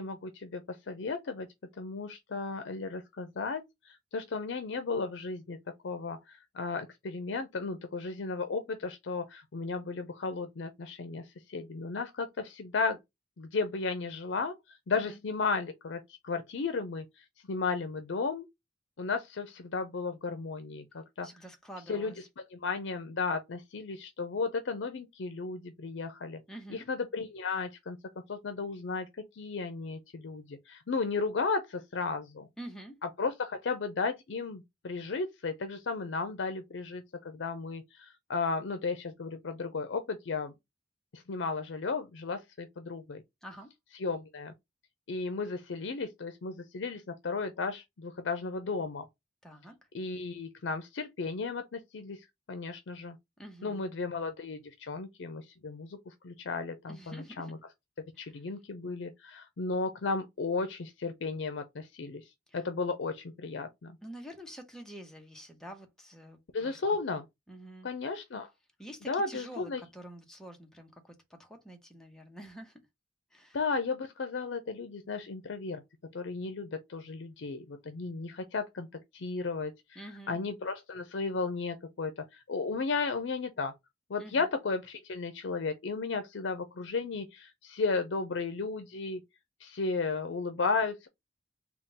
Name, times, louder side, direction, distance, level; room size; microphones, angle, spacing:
voice 1, 0.0-1.5 1.8-5.6 5.8-13.0 13.4-18.4 19.0-21.3 21.9-22.1 22.5-26.4 26.7-28.0 28.3-29.1 29.3-32.5 33.2-40.5 41.1-43.2 44.0-44.5 45.1-49.1 49.9-53.2 53.6-57.6 58.2-62.3 62.5-64.0 66.5-67.3 67.8-68.5 69.1-69.8 73.5-75.8 76.1-78.9 79.1-83.7 84.1-89.2 89.6-91.1, left 4 dB, 80° left, 0.5 m, -34 dB
voice 2, 21.2-22.2 26.5-26.8 32.6-32.9 43.4-43.7 49.4-49.8 53.4-53.8 56.9-57.5 58.2-58.3 62.5-62.6 64.0-66.8 67.5-67.9 68.8-72.8 73.3-73.6 79.9-80.4 84.2-84.5, right 1 dB, 5° left, 0.9 m, -47 dB
3.7 x 2.4 x 4.0 m
head